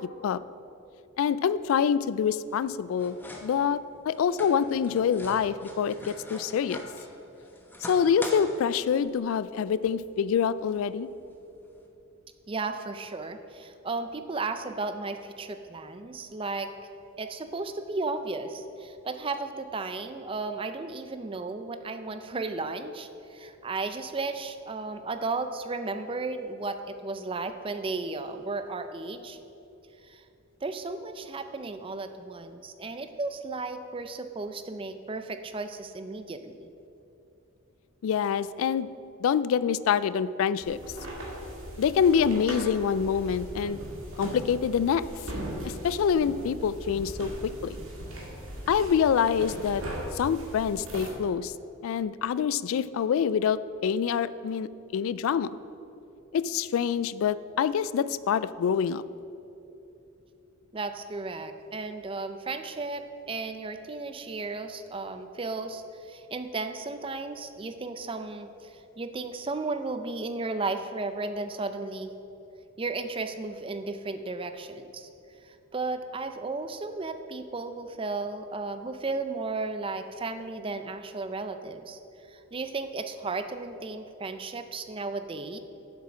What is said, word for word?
keep up. And I'm trying to be responsible, but I also want to enjoy life before it gets too serious. So, do you feel pressured to have everything figured out already? Yeah, for sure. Um, people ask about my future plans, like it's supposed to be obvious, but half of the time, um, I don't even know what I want for lunch. I just wish um, adults remembered what it was like when they uh, were our age. There's so much happening all at once, and it feels like we're supposed to make perfect choices immediately. Yes, and don't get me started on friendships. They can be amazing one moment and complicated the next, especially when people change so quickly. I realized that some friends stay close and others drift away without any ar- I mean any drama. It's strange, but I guess that's part of growing up. That's correct. And um, friendship in your teenage years um, feels intense sometimes. You think some, you think someone will be in your life forever, and then suddenly your interests move in different directions. But I've also met people who feel uh, who feel more like family than actual relatives. Do you think it's hard to maintain friendships nowadays?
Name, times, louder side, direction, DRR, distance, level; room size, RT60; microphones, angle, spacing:
voice 1, 1.2-6.8 7.9-11.1 38.0-38.9 39.2-40.8 41.8-43.8 44.2-45.1 45.6-47.3 47.6-47.8 48.7-49.8 50.1-51.5 51.8-54.7 54.9-55.5 56.3-59.0, left 7 dB, 80° left, 17 dB, 0.3 m, -26 dB
sound 1, 2.1-11.9, left 1 dB, 10° left, 0.9 m, -45 dB
voice 2, 12.5-16.7 17.2-29.4 30.1-30.2 30.6-36.7 60.7-72.1 72.8-75.1 75.5-82.0 82.3-85.6, right 3 dB, 25° right, 9 dB, 0.4 m, -34 dB
sound 2, 40.6-51.1, equal, 75° right, 2.0 m, -39 dB
7.5 x 7.3 x 6.1 m, 2.9 s
head